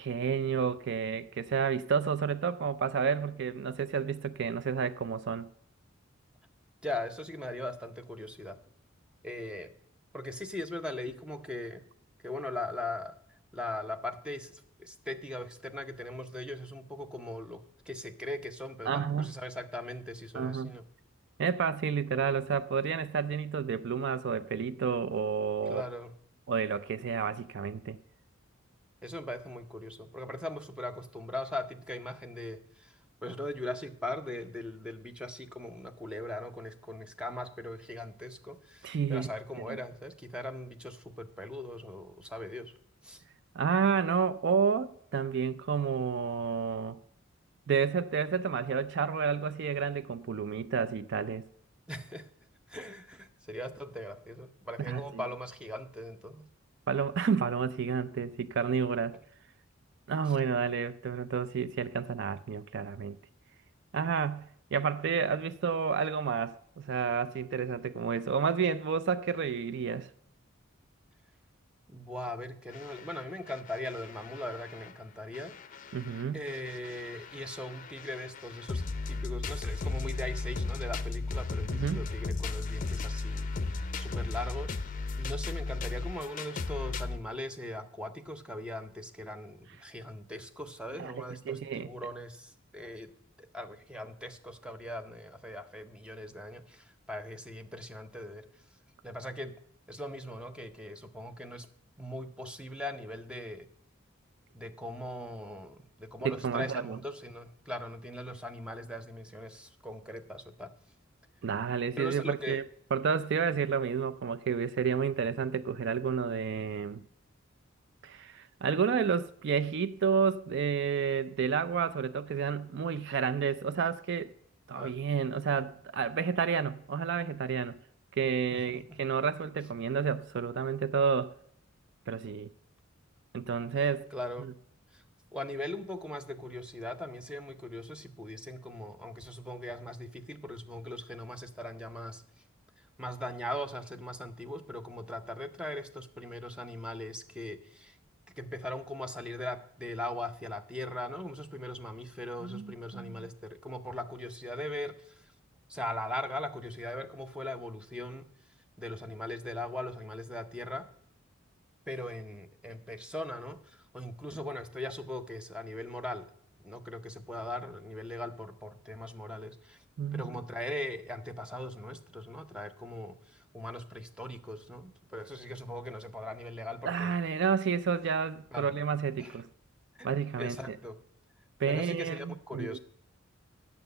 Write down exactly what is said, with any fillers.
pequeño, que, que sea vistoso, sobre todo como para saber, porque no sé si has visto que no se sabe cómo son. Ya, eso sí que me daría bastante curiosidad. Eh, porque sí, sí, es verdad, leí como que, que bueno, la, la, la, la parte es- estética o externa que tenemos de ellos es un poco como lo que se cree que son, pero tampoco se Ajá, sabe exactamente si son así, ajá. ¿no? Epa, sí, literal, o sea, podrían estar llenitos de plumas o de pelito o, Claro, o de lo que sea, básicamente. eso me parece muy curioso, porque parece estamos súper acostumbrados a la típica imagen de, pues, ¿no? de Jurassic Park, de- del, del bicho así como una culebra, ¿no? Con, es- con escamas, pero gigantesco, pero a Sí, saber cómo sí. eran, ¿sabes? Quizá eran bichos súper peludos o sabe Dios. Ah, no, o también como... Debe ser, debe ser demasiado charro ver algo así de grande con pulumitas y tales. Sería bastante gracioso. Parecían Ah, como sí. palomas gigantes entonces. Palom- Palomas gigantes y carnívoras. Ah, bueno, dale, de pronto sí, sí alcanzan a dar miedo, claramente. Ajá, y aparte, ¿has visto algo más? O sea, así interesante como eso. O más bien, ¿vos a qué revivirías? Buah, a ver, ¿qué animal? Bueno, a mí me encantaría lo del mamut, la verdad que me encantaría. Ujú. Eh, y eso, un tigre de estos, de esos típicos, no sé, es como muy de Ice Age, ¿no? De la película, pero el típico Ujú. tigre con los dientes así súper largos. Y no sé, me encantaría como alguno de estos animales eh, acuáticos que había antes que eran gigantescos, ¿sabes? Alguno de Ay, sí, estos sí. tiburones eh, gigantescos que habrían eh, hace, hace millones de años. Parece que sería impresionante de ver. Lo que pasa que es lo mismo, ¿no? Que, que supongo que no es muy posible a nivel de de cómo, de cómo Sí, los ¿cómo traes al hacerlo? mundo, si no, claro, no tienen los animales de las dimensiones concretas o tal. Dale, Pero sí, no sí, sé, lo porque que... por todos te iba a decir lo mismo, como que sería muy interesante coger alguno de... Alguno de los viejitos de, del agua, sobre todo que sean muy grandes. O sea, es que todo Claro. bien. O sea, a- vegetariano. Ojalá vegetariano. Que, que no resulte comiéndose absolutamente todo. Pero sí. Entonces, mm, Claro. O a nivel un poco más de curiosidad, también sería muy curioso si pudiesen como, aunque eso supongo que ya es más difícil, porque supongo que los genomas estarán ya más, más dañados al ser más antiguos, pero como tratar de traer estos primeros animales que, que empezaron como a salir de la- del agua hacia la tierra, ¿no? Como esos primeros mamíferos, esos primeros animales, terrestres, como por la curiosidad de ver, o sea, a la larga, la curiosidad de ver cómo fue la evolución de los animales del agua a los animales de la tierra pero en, en persona, ¿no? O incluso, bueno, esto ya supongo que es a nivel moral, no creo que se pueda dar a nivel legal por, por temas morales, pero como mm, traer eh, antepasados nuestros, ¿no? Traer como humanos prehistóricos, ¿no? Pero eso sí que supongo que no se podrá a nivel legal porque, dale, no, sí, esos ya claro, problemas éticos. Básicamente. exacto. Pero eso sí que sería muy Pero. curioso.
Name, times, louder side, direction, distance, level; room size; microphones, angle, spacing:
voice 1, 0.0-5.5 18.9-19.3 20.3-20.7 21.4-25.8 26.5-28.0 38.8-39.3 39.7-39.8 43.6-47.0 47.7-51.4 54.9-55.2 56.9-59.2 60.1-63.2 63.9-64.4 64.7-70.1 75.9-76.4 81.7-82.0 91.0-91.9 106.2-107.0 111.4-112.6 112.9-117.0 118.0-124.3 124.7-127.8 128.2-131.3 132.1-132.5 133.3-134.1 134.4-134.5 152.4-153.2 170.0-170.2 176.8-179.5 180.0-180.8 181.6-182.8, right 6 dB, 60° right, 0.4 m, -30 dB
voice 2, 6.8-8.6 9.2-9.7 10.1-11.8 12.2-13.2 13.5-20.8 25.7-26.1 29.0-42.7 43.0-43.2 51.9-52.3 52.7-56.5 60.3-60.4 71.9-75.5 76.3-93.1 93.4-98.5 99.0-99.6 99.9-101.7 102.0-103.7 104.5-110.7 112.0-112.6 124.7-125.0 128.5-129.0 134.1-134.5 134.9-135.0 135.3-142.2 143.0-148.0 148.4-155.2 155.7-158.3 158.8-160.9 161.9-166.3 166.6-169.8 170.1-177.1 178.5-178.7 179.2-179.4 180.0-180.1 180.4-181.0 181.7-182.8, left 1 dB, 5° right, 0.7 m, -40 dB
sound 1, 72.7-74.9 75.3-87.2, left 3 dB, 40° left, 0.5 m, -36 dB
8.9 x 6.8 x 6.6 m
head